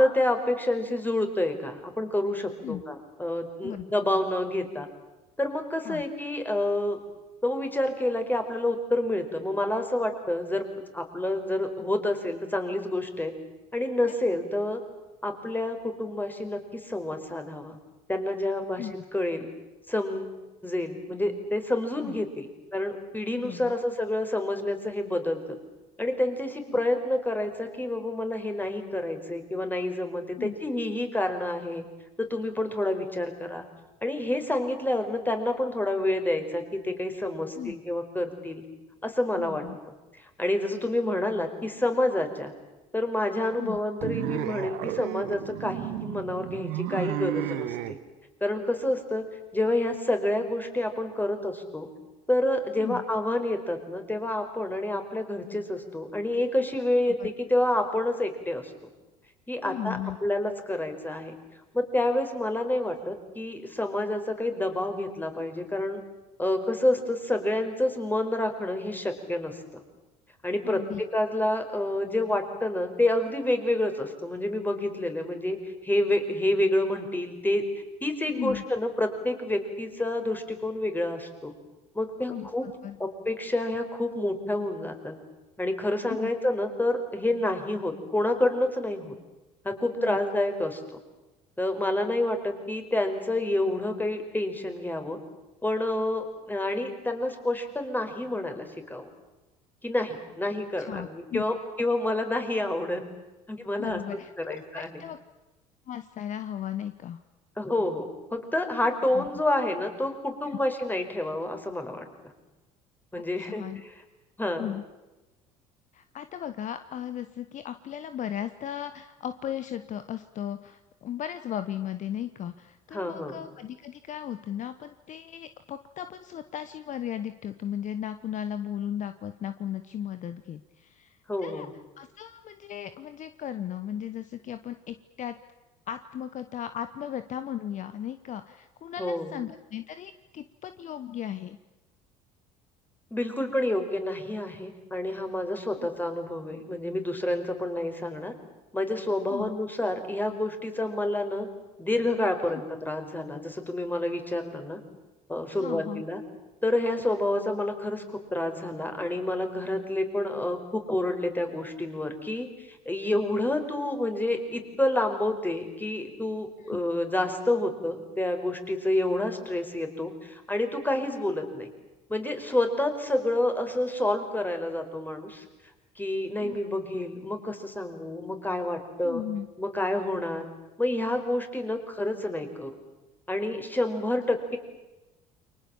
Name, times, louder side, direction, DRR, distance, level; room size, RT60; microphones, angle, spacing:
voice 1, 0.0-4.9 5.4-7.0 7.4-10.7 10.9-13.3 13.7-14.8 15.2-17.8 18.1-19.5 19.9-20.3 20.6-25.6 26.0-31.8 32.2-33.6 34.0-38.6 39.0-39.6 40.2-42.5 42.9-48.0 48.4-49.2 49.5-51.9 52.3-58.7 59.5-61.3 61.7-66.0 66.4-69.6 70.4-75.6 75.8-77.6 78.0-81.5 81.9-82.7 83.0-85.1 85.6-89.1 89.6-90.8 91.6-95.2 95.6-99.1 99.8-103.0 103.5-104.0 104.4-105.0 107.6-112.0 113.1-113.6 114.4-114.7 122.9-123.4 131.3-131.7 139.0-139.3 143.1-148.3 148.7-151.5 151.8-154.8 155.3-156.2 156.6-158.0 158.3-171.7 172.1-175.4 176.0-179.2 179.6-180.4 180.8-182.8 183.3-184.6, left 1 dB, 10° left, 6 dB, 4.9 m, -28 dB
voice 2, 23.3-23.7 26.7-26.8 30.4-30.5 37.6-37.8 39.4-39.8 43.6-43.8 52.8-53.0 57.1-57.3 59.6-60.2 70.6-71.0 78.3-78.6 82.3-83.0 86.1-86.3 90.0-90.2 100.8-101.4 103.8-105.2 105.9-107.2 109.1-109.3 110.5-110.6 113.4-113.8 114.6-114.8 115.9-131.7 132.0-135.4 135.9-141.6 149.3-149.5 152.5-152.6 155.6-156.0 163.0-163.3 166.6-166.8 176.4-176.6 179.0-179.5, left 10 dB, 45° left, 11 dB, 1.1 m, -36 dB
sound 1, 44.0-48.0, right 16 dB, 65° right, 1.4 m, -32 dB
29.5 x 23.5 x 7.2 m, 1.1 s
hypercardioid pair, 65°, 17 cm